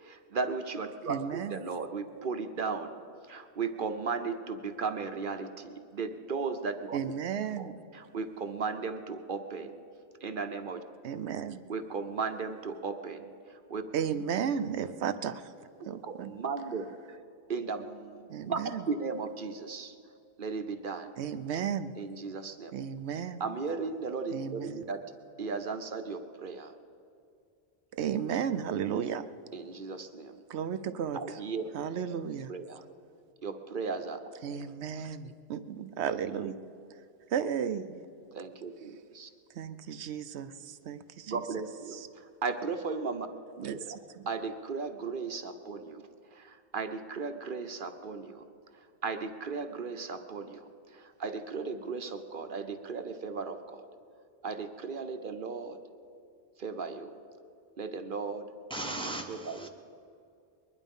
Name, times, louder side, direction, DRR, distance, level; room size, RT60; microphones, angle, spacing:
voice 1, 0.0-3.0 3.3-7.0 7.6-9.8 10.2-10.8 11.7-13.8 15.8-15.9 16.2-16.9 17.5-18.2 18.4-18.6 18.9-19.9 20.4-21.1 22.0-22.7 23.4-25.0 25.4-26.7 29.5-30.4 31.1-31.6 32.5-32.8 33.4-34.2 38.3-39.3 41.3-43.3 43.6-44.0 44.3-46.0 46.3-48.4 49.0-50.6 50.9-53.8 54.4-55.8 56.6-57.1 57.8-58.5 59.3-59.7, right 4 dB, 55° right, 8 dB, 0.9 m, -36 dB
voice 2, 1.1-1.6 6.9-7.8 11.0-11.6 13.9-15.5 15.8-16.3 18.3-18.9 21.2-21.9 22.7-23.4 24.3-24.9 27.9-29.3 30.5-31.4 31.7-32.5 34.4-36.6 37.3-38.0 39.5-41.4 41.9-42.1 43.6-44.3, right 8 dB, 80° right, 11 dB, 0.9 m, -34 dB
voice 3, 58.7-59.7, right 2 dB, 5° left, 1 dB, 1.0 m, -37 dB
21.5 x 11.0 x 5.4 m, 2.5 s
omnidirectional pair, 1.1 m